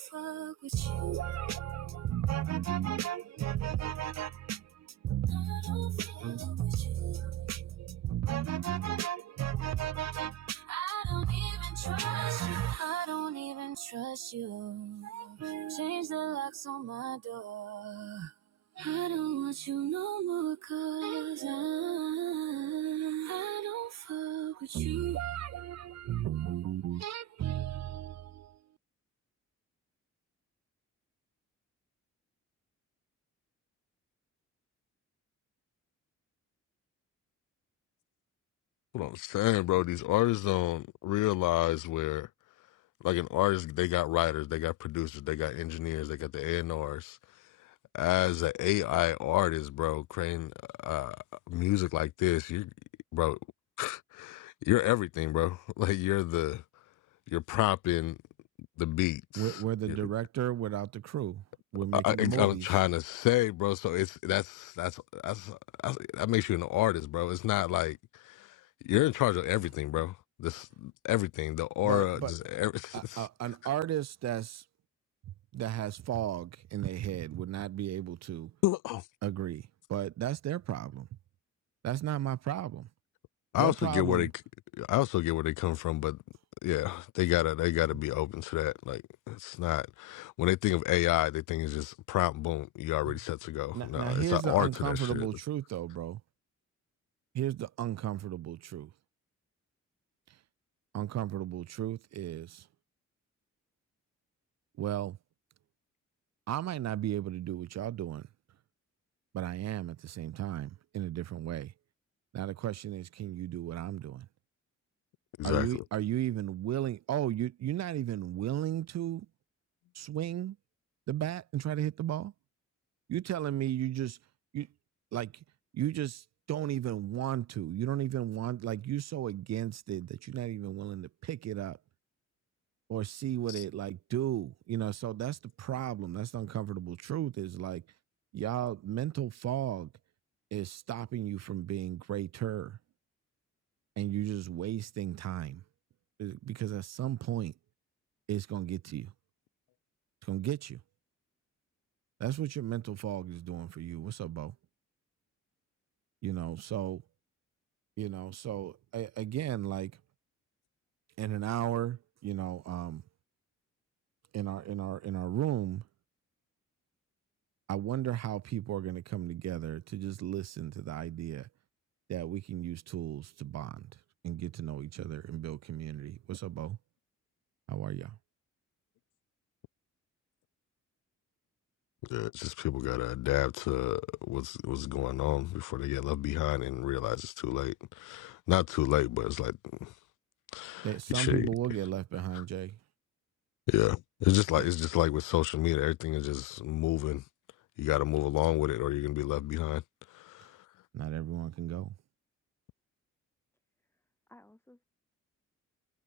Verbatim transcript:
fuck with you. I don't fuck with you. I don't even trust you. I don't even trust you. Change the locks on my door. I don't want you no more, cause I, I don't fuck with you. What I'm saying, bro, these artists don't realize where, like, an artist, they got writers, they got producers, they got engineers, they got the A and Rs. As an A I artist, bro, creating uh, music like this, you, bro, you're everything, bro. Like, you're the, you're propping the beats. We're, we're the you're, director without the crew. We're making I, the I'm trying to say, bro. So it's that's, that's that's that's that makes you an artist, bro. It's not like you're in charge of everything, bro. This everything, the aura, but, but just everything. A, a, an artist that's that has fog in their head would not be able to agree, but that's their problem. That's not my problem. Your I also problem, get where they, I also get where they come from, but yeah, they gotta, they gotta be open to that. Like, it's not when they think of A I, they think it's just prompt, boom, you already set to go. Now, no, now it's an art to that shit. Here's the uncomfortable truth, though, bro. Here's the uncomfortable truth. Uncomfortable truth is, well, I might not be able to do what y'all doing, but I am at the same time in a different way. Now the question is, can you do what I'm doing? Exactly. Are you, are you even willing? Oh, you you're not even willing to swing the bat and try to hit the ball? You telling me you just you like you just don't even want to. You don't even want, like, you're so against it that you're not even willing to pick it up or see what it like do, you know. So that's the problem. That's the uncomfortable truth, is like, y'all mental fog is stopping you from being greater, and you're just wasting time, because at some point it's gonna get to you. It's gonna get you. That's what your mental fog is doing for you. What's up, Bo? You know, so you know, so I, again, like, in an hour, you know, um, in our in our in our room, I wonder how people are going to come together to just listen to the idea that we can use tools to bond and get to know each other and build community. What's up, Bo? How are y'all? Yeah, it's just people got to adapt to what's what's going on before they get left behind and realize it's too late. Not too late, but it's like, yeah, some shit. People will get left behind, Jay. Yeah, it's just like it's just like with social media, everything is just moving. You got to move along with it, or you're gonna be left behind. Not everyone can go. I also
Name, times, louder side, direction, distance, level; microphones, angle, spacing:
voice 1, 0.0-18.3 18.8-28.6 59.4-61.4 61.7-62.7 71.8-72.3 72.9-74.6 75.5-78.5 79.2-81.1 81.8-82.9 83.6-84.3 93.1-93.2 93.7-96.2 97.3-98.9 100.9-102.7 104.8-105.2 106.5-108.3 109.3-111.7 112.3-114.3 115.4-119.3 119.9-120.6 121.1-122.3 123.1-124.2 124.5-124.7 125.1-125.4 125.7-131.8 132.9-137.8 138.3-139.9 140.5-142.8 144.0-145.6 146.2-147.5 148.3-149.1 150.2-150.8 152.2-154.5 156.2-157.0 158.0-159.9 161.2-163.0 164.3-165.8 167.7-171.5 172.1-173.9 174.2-176.8 177.7-178.2 190.8-192.8 194.6-194.7 200.9-201.9, right 12 dB, 60° right, 0.6 m, -34 dB
voice 2, 38.9-42.3 43.0-47.2 47.9-50.5 50.8-52.7 53.1-53.4 53.8-56.6 57.3-58.2 58.8-59.6 59.9-60.0 61.9-68.6 68.8-73.3 78.6-79.0 83.5-84.3 84.8-86.2 86.6-95.3 115.4-115.8 133.6-133.7 182.0-189.9 190.5-191.5 193.7-197.2 197.8-199.8 200.1-200.5, left 17 dB, 90° left, 0.5 m, -30 dB
voice 3, 203.8-204.8, left 1 dB, 10° left, 7.3 m, -60 dB
cardioid pair, 145°, 30 cm